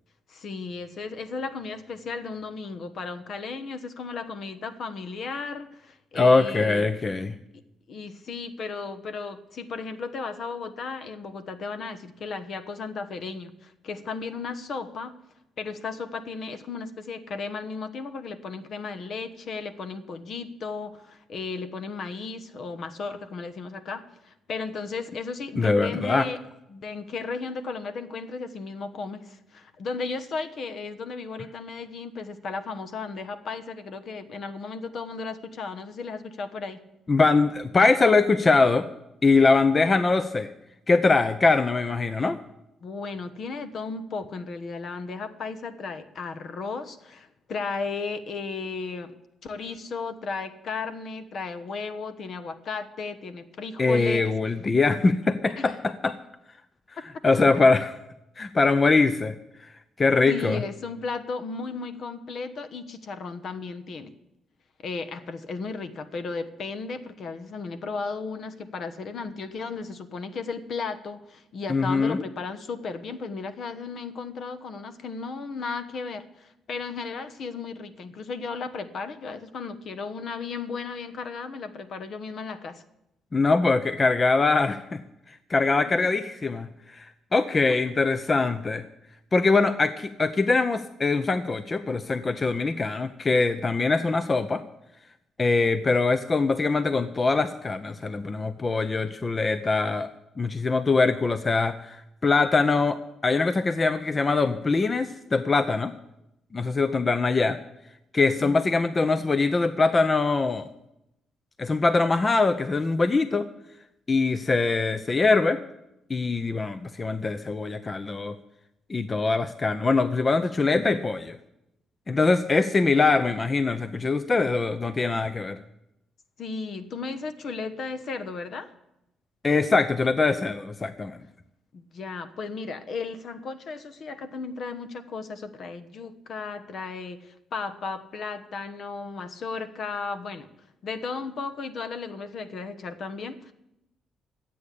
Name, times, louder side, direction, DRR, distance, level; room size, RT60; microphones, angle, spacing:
voice 1, 0.3-6.9 7.9-15.2 15.6-26.4 26.7-36.8 42.8-49.1 49.4-54.4 55.6-55.8 57.0-57.1 60.3-64.1 64.8-82.8 108.4-108.7 126.4-128.7 131.7-140.5 140.8-143.5, left 4 dB, 60° left, 11 dB, 1.1 m, -35 dB
voice 2, 6.1-7.4 25.6-26.3 37.1-38.9 39.2-40.5 40.9-42.4 53.8-56.1 57.2-57.9 58.4-59.3 60.0-60.6 71.7-72.2 83.3-85.0 85.5-86.7 86.9-88.8 89.3-94.6 95.4-100.1 100.4-102.0 102.2-105.9 106.5-107.6 108.1-110.7 111.6-113.5 114.1-115.6 116.1-118.3 118.9-121.4 122.1-125.6 129.4-131.2, left 3 dB, 30° left, 12 dB, 0.6 m, -22 dB
12.5 x 8.6 x 8.3 m, 0.86 s
cardioid pair, 90°, 0 cm